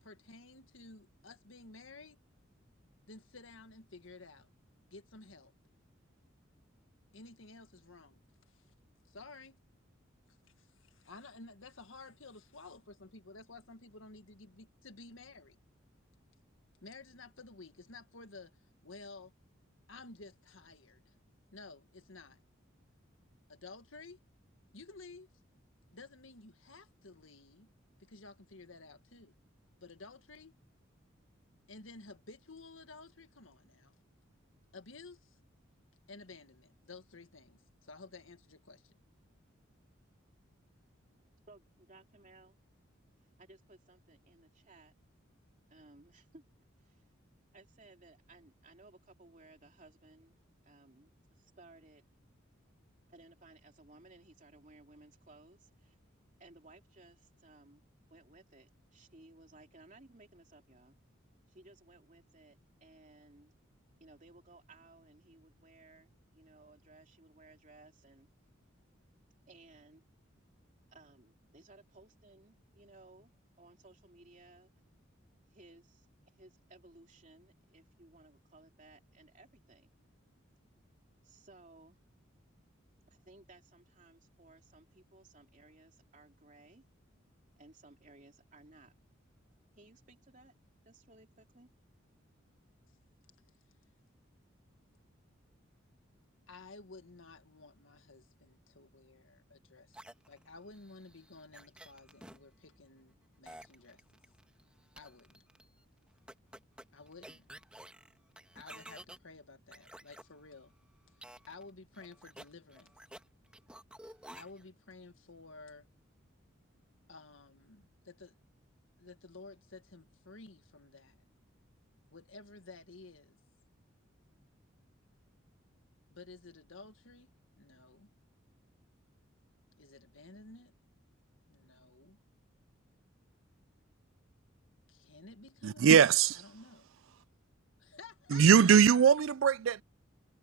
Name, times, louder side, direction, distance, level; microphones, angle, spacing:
voice 1, 0.0-2.2 3.1-4.5 4.9-5.5 7.1-8.2 8.5-8.6 9.1-9.6 10.6-15.6 16.8-18.6 18.8-19.3 19.9-21.1 21.5-22.4 23.5-24.2 24.7-25.3 25.9-27.7 28.0-29.3 29.8-30.5 31.7-34.0 34.7-35.4 36.1-39.0 96.5-100.0 100.3-104.2 105.0-105.4 106.9-107.5 108.5-110.7 111.5-112.9 114.3-115.9 117.1-118.3 119.0-121.2 122.1-123.4 126.1-127.3 127.6-128.1 129.7-130.7 131.5-132.2 134.9-136.0 136.3-136.9 137.8-139.1, left 3 dB, 75° left, 1.7 m, -53 dB
voice 2, 41.9-42.6 43.4-44.9 45.7-46.4 46.8-47.0 47.5-52.0 53.1-56.0 56.4-57.8 58.1-60.9 61.5-63.5 64.0-68.3 69.5-70.0 70.9-73.3 73.6-74.7 75.5-76.1 76.3-79.9 81.2-82.0 83.1-86.9 87.6-88.9 89.8-90.5 90.8-91.7, right 2 dB, 40° right, 2.9 m, -59 dB
sound 1, 99.9-102.4 103.5-104.6 105.0-105.6 106.3-109.2 109.7-110.2 111.2-111.7 111.9-113.2 113.5-114.7, right 1 dB, 5° right, 1.5 m, -52 dB
voice 3, 135.6-136.4 138.3-139.8, right 7 dB, 80° right, 0.4 m, -22 dB
head